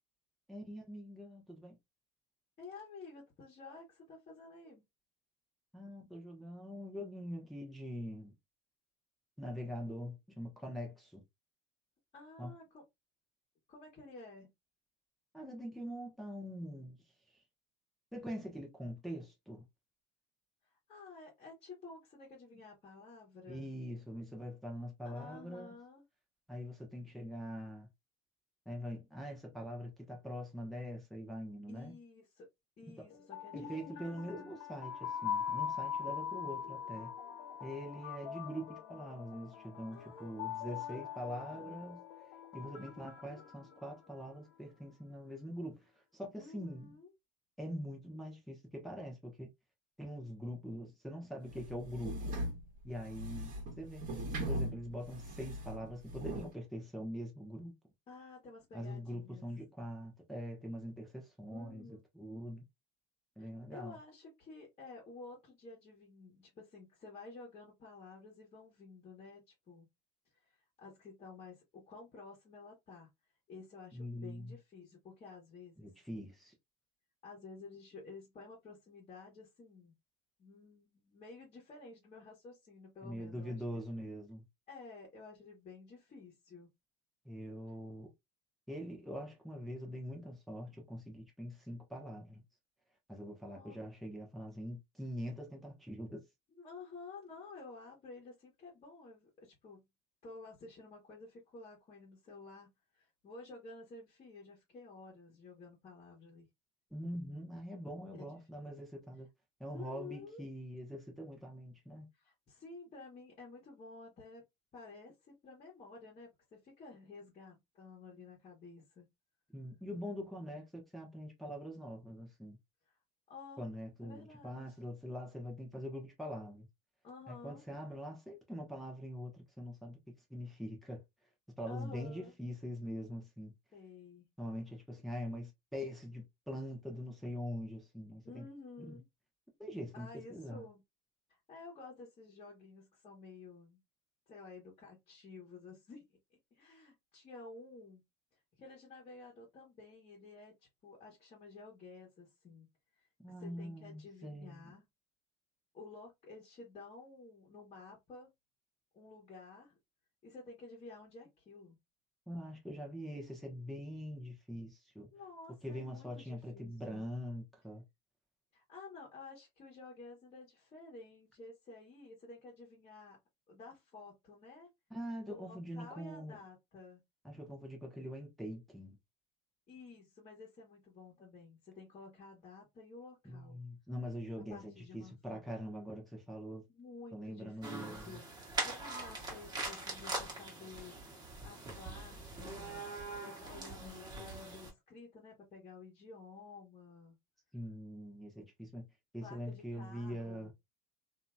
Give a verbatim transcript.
Ei, amiga, tudo bem? Ei, amiga, tudo jóia? O que você tá fazendo aí? Ah, tô jogando um joguinho aqui de navegador, chama Conexo. Ó, Ah, co- como é que ele é? ah, você tem que montar uns. Você conhece aquele contexto? Ah, é, é tipo um que você tem que adivinhar a palavra? Isso, você vai falando as palavras, Aham. aí você tem que chegar. Aí vai, ah, essa palavra aqui tá próxima dessa, e vai indo, né? Isso, Então, isso, só que é é feito pelo mesmo difícil. site, assim. Um site leva para o outro até. Ele é de grupo de palavras. Eles te dão, tipo, dezesseis palavras e você tem que falar quais que são as quatro palavras que pertencem ao mesmo grupo. Só que, assim, Uhum. é muito mais difícil do que parece, porque tem uns grupos, você não sabe o que que é o grupo. E aí, você vê. Por exemplo, eles botam seis palavras que poderiam pertencer ao mesmo grupo. Ah, tem umas Mas os grupos são de pegadinhas. quatro. É, tem umas interseções e Uhum. tudo. É bem Eu legal. acho que é o outro de adivinhar, tipo assim, que você vai jogando palavras e vão vindo, né? Tipo, as que estão mais, o quão próxima ela tá. Esse eu acho bem Hum, difícil, porque às é vezes difícil. Às vezes eles, jo- eles põem uma proximidade assim, hum, meio diferente do meu raciocínio, É pelo meio menos. Eu acho ele, duvidoso mesmo. é, eu acho ele bem difícil. Eu, ele, eu acho que uma vez eu dei muita sorte, eu consegui, tipo, em cinco palavras. Mas eu vou falar que eu Ó, já cheguei a falar assim em quinhentas tentativas. aham, não, eu abro ele assim porque é bom. Eu, eu, tipo, tô assistindo uma coisa, eu fico lá com ele no celular. Vou jogando assim, fia, eu já fiquei horas jogando palavra ali. Uhum. Ah, é bom, eu É gosto de dar uma difícil. exercitada. É um hobby Uhum. que exercita muito a mente, né? Sim, pra mim é muito bom, até parece pra memória, né? Porque você fica resgatando ali na cabeça. Sim. E o bom do Conexo é que você aprende palavras novas, assim. Ó, é Conexo, tipo, ah, verdade. sei lá, sei lá, você vai ter que fazer o grupo de palavras. Aí quando Aham, você abre lá, sempre tem uma palavra em outra que você não sabe o que que significa. As palavras bem aham, difíceis mesmo, assim. sei. Normalmente é tipo assim, ah, é uma espécie de planta do não sei onde, assim. Aí você tem que. Hum, Uhum. Não tem jeito, você tem que Ah, pesquisar. isso. É, eu gosto desses joguinhos que são meio, sei lá, educativos, assim. Tinha um, que ele é de navegador também. Ele é tipo, acho que chama GeoGuess, assim. Que você tem que Ah, sei. adivinhar o lo... Eles te dão no mapa um lugar e você tem que adivinhar onde é aquilo. Eu acho que eu já vi esse. Esse é bem difícil. Porque Nossa, é vem uma muito fotinha preta e difícil. branca. Ah, não, eu acho que o GeoGuessr ainda é diferente. Esse aí, você tem que adivinhar da foto, né? Ah, eu O tô confundindo local e a com. data. Acho que eu confundi com aquele When Taken. Isso, mas esse é muito bom também. Você tem que colocar a data e o local Isso. Não, mas o a GeoGuessr é partir de uma difícil pra foto. caramba agora que você falou. Tô Muito lembrando dele. difícil. Tem uns macetes assim de você saber a placa, dependendo da forma da escrita, né, para pegar o idioma, Sim, esse é difícil, mas esse eu placa lembro de que eu via. carro.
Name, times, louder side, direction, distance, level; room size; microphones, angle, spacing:
voice 1, 0.5-1.8 5.7-8.3 9.4-11.2 12.4-12.5 15.3-17.0 18.1-19.6 23.5-25.7 26.5-27.9 28.7-31.9 33.0-33.1 33.5-37.1 37.6-42.0 42.5-46.9 47.6-49.5 50.0-52.3 52.8-54.0 54.5-57.7 58.7-62.6 63.4-64.0 73.9-74.5 75.8-76.5 83.0-84.4 87.2-88.1 88.7-92.4 93.1-96.2 106.9-109.3 109.6-112.1 119.5-122.6 123.6-126.7 127.3-130.0 130.3-131.0 131.6-133.5 134.4-138.5 138.8-139.0 139.6-140.6 153.2-154.7 162.3-165.1 165.6-167.8 174.9-176.4 177.2-179.0 183.2-186.6 187.1-188.2 197.5-198.8 199.1-200.5, equal, ahead, 0.9 m, -43 dB
voice 2, 2.6-4.8 12.1-12.8 13.7-14.5 20.6-23.7 25.0-26.0 31.7-32.5 32.8-34.0 34.3-34.5 39.9-40.3 40.7-41.8 42.7-43.5 46.4-47.1 58.1-59.5 61.5-62.0 63.4-69.9 70.4-73.1 73.5-75.7 77.2-79.9 80.4-83.8 84.7-86.7 93.4-93.8 96.6-99.8 100.2-106.5 108.3-108.4 108.6-108.7 109.7-110.4 112.1-114.4 114.7-119.1 123.3-123.6 124.0-124.6 127.0-127.6 131.6-132.3 133.7-134.3 138.2-139.0 139.9-140.8 141.5-143.8 144.3-146.0 146.5-148.0 148.6-150.5 150.8-152.7 152.9-153.1 153.4-154.8 155.7-158.3 158.9-159.7 160.2-161.8 165.1-167.0 168.5-173.2 173.5-174.7 175.3-177.0 179.7-183.6 184.5-185.4 186.7-190.9 191.4-192.8 193.2-197.2 199.2-200.5, left 3 dB, 35° left, 1.3 m, -52 dB
sound 1, 33.1-44.2, left 8 dB, 65° left, 1.0 m, -42 dB
sound 2, 51.5-56.5, right 1 dB, 45° right, 1.3 m, -40 dB
sound 3, 187.6-194.7, right 2 dB, 20° right, 1.4 m, -42 dB
2.8 x 2.7 x 2.3 m
supercardioid pair, 105°, 20 cm